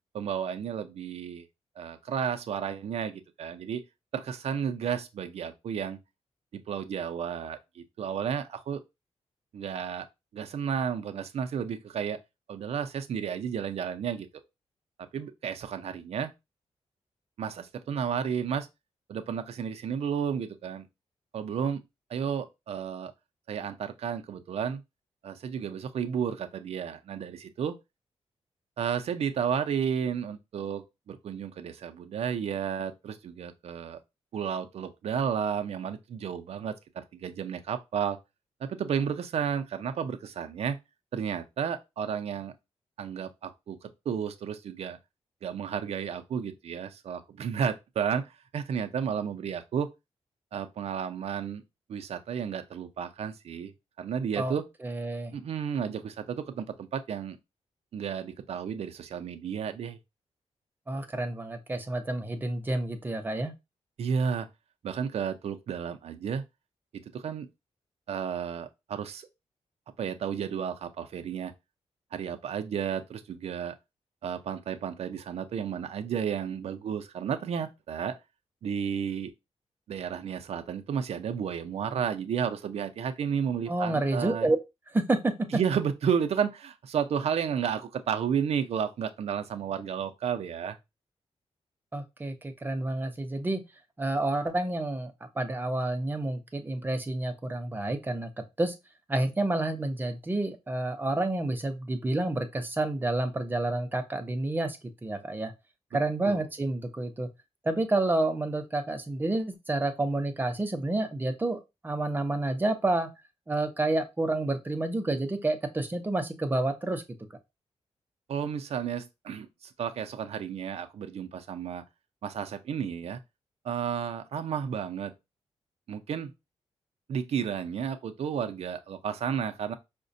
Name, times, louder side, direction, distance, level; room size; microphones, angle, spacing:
voice 1, 0.1-1.5 1.8-3.8 4.1-6.0 6.5-8.8 9.5-10.1 10.3-12.2 12.5-14.3 15.1-16.3 17.4-18.7 19.1-20.9 21.3-21.8 22.1-23.1 23.5-24.8 25.2-27.8 28.8-34.0 34.3-38.2 38.6-40.8 41.1-42.6 43.0-45.0 45.4-49.9 50.5-51.6 51.9-54.6 55.3-57.4 57.9-60.0 64.0-64.5 64.8-66.4 66.9-67.5 68.1-69.3 70.0-71.5 72.1-73.7 74.2-78.2 78.6-79.3 79.9-84.5 85.5-90.8 106.2-106.4 118.3-121.8 122.2-123.2 123.6-125.1 125.9-126.3 127.1-129.7, right 7 dB, 65° right, 0.4 m, -32 dB
voice 2, 54.8-55.4 60.9-63.5 83.7-84.6 84.9-85.6 91.9-93.6 94.0-98.7 99.1-105.5 105.9-107.3 107.6-111.6 111.8-113.1 113.5-117.0, right 2 dB, 15° right, 0.5 m, -29 dB
4.8 x 2.2 x 2.6 m
wide cardioid pair, 135°, 12 cm